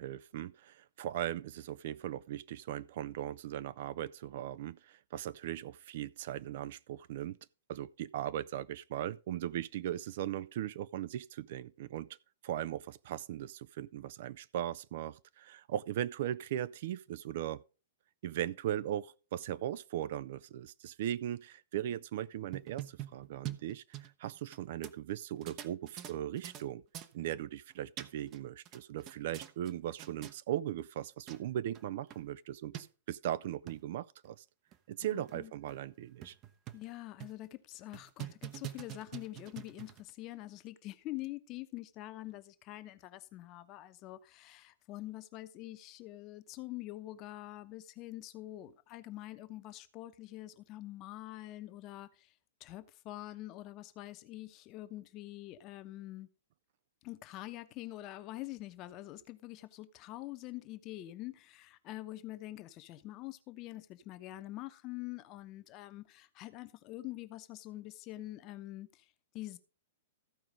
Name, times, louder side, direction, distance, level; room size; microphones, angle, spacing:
voice 1, 0.0-7.4 7.7-12.1 12.4-17.6 18.2-26.8 27.1-34.4 34.9-36.3, right 12 dB, 50° right, 0.4 m, -38 dB
sound 1, 22.3-24.6 24.8-24.9 25.4-26.6 26.9-27.1 27.7-28.4 28.7-29.7 30.0-30.3 31.0-31.1 31.3-31.4 31.7-31.8 32.1-32.2 32.7-32.8 33.4-33.8 34.3-34.4 34.7-34.8 35.3-35.4 35.7-35.8 36.2-36.9 37.2-37.5 37.9-40.1, right 13 dB, 35° right, 0.8 m, -44 dB
voice 2, 35.1-35.5 36.7-52.3 52.6-56.3 57.0-69.6, left 16 dB, 35° left, 0.9 m, -45 dB
14.5 x 4.8 x 5.0 m
figure-of-eight pair, 105°, 0 cm